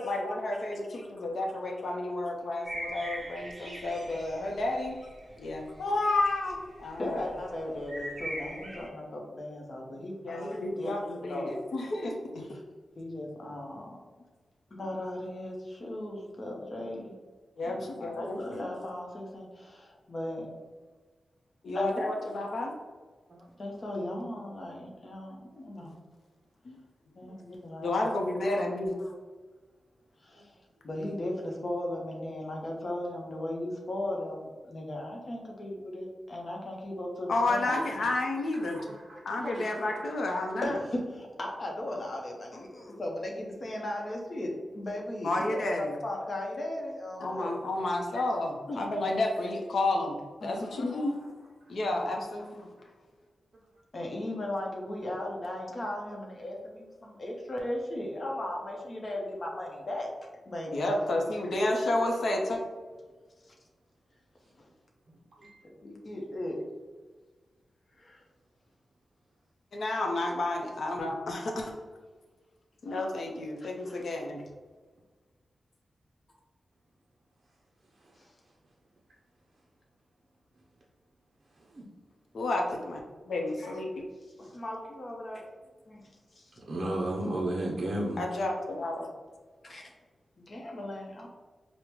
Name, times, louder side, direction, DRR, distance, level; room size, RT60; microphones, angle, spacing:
voice 1, 0.0-5.0 5.4-7.2 10.2-12.5 17.6-18.7 21.6-22.7 26.6-26.8 27.8-28.9 37.3-38.9 39.2-40.7 42.7-43.0 45.2-45.9 47.2-51.3 51.7-52.7 60.7-62.6 69.7-71.7 72.8-74.4 82.3-83.9 88.2-89.1, left 2 dB, 75° left, 1 dB, 0.6 m, -31 dB
sound 1, 2.6-6.2 6.4-8.9, equal, 20° right, 1.0 m, -41 dB
voice 2, 7.0-11.5 12.5-12.6 13.0-14.0 14.7-17.1 17.6-20.5 21.7-22.1 23.6-26.0 27.1-28.1 29.0-29.1 30.2-30.5 30.8-37.7 39.5-39.7 40.6-47.6 48.7-48.8 50.4-51.1 53.9-60.1 60.5-60.9 63.5-63.6 64.6-64.7 65.6-66.6 68.0-68.2 72.9-73.0 73.6-74.1 78.2-78.3 83.6-83.8 84.4-85.4 85.9-86.0 86.3-86.5 89.6-89.9 90.4-91.3, left 1 dB, 40° left, 0 dB, 0.7 m, -37 dB
voice 3, 37.6-38.0 38.6-40.0 65.4-65.6 81.7-81.8 86.7-88.2, right 1 dB, 45° right, -3 dB, 0.5 m, -34 dB
4.9 x 2.1 x 3.0 m, 1.4 s
wide cardioid pair, 125°, 0 cm